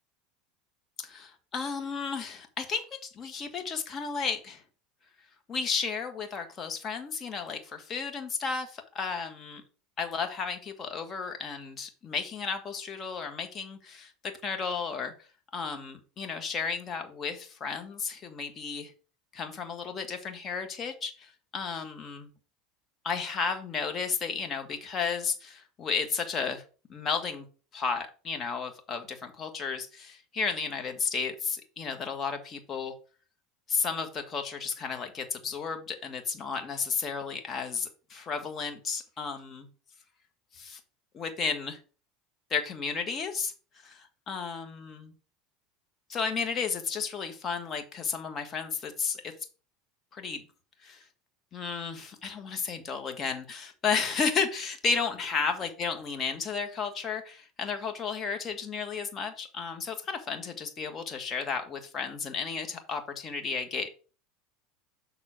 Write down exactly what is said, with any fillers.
Um, I think we we keep it just kinda like we share with our close friends, you know, like, for food and stuff. Um, I love having people over and making an apple strudel or making the knödel or, um, you know, sharing that with friends who maybe come from a little bit different heritage. Um, I have noticed that, you know, because w it's such a melding pot, you know, of of different cultures here in the United States, you know, that a lot of people some of the culture just kinda, like, gets absorbed, and it's not necessarily as prevalent, um, within their communities. Um, so, I mean, it is, it's just really fun, like, 'cause some of my friends, that's it's pretty mm, I don't wanna say dull again, but they don't have like, they don't lean into their culture and their cultural heritage nearly as much. Um, so it's kinda fun to just be able to share that with friends and any ot opportunity I get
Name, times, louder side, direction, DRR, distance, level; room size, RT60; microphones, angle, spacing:
voice 1, 1.0-4.6 5.5-9.6 10.0-15.1 15.5-18.9 19.3-22.3 23.0-26.6 26.9-27.4 27.7-32.9 33.7-39.7 40.5-40.8 41.1-41.8 42.5-45.1 46.1-49.3 50.1-50.4 50.8-51.1 51.5-63.9, left 5 dB, 35° left, 6 dB, 1.7 m, -33 dB
6.3 x 3.9 x 6.0 m, 0.37 s
hypercardioid pair, 85°, 0 cm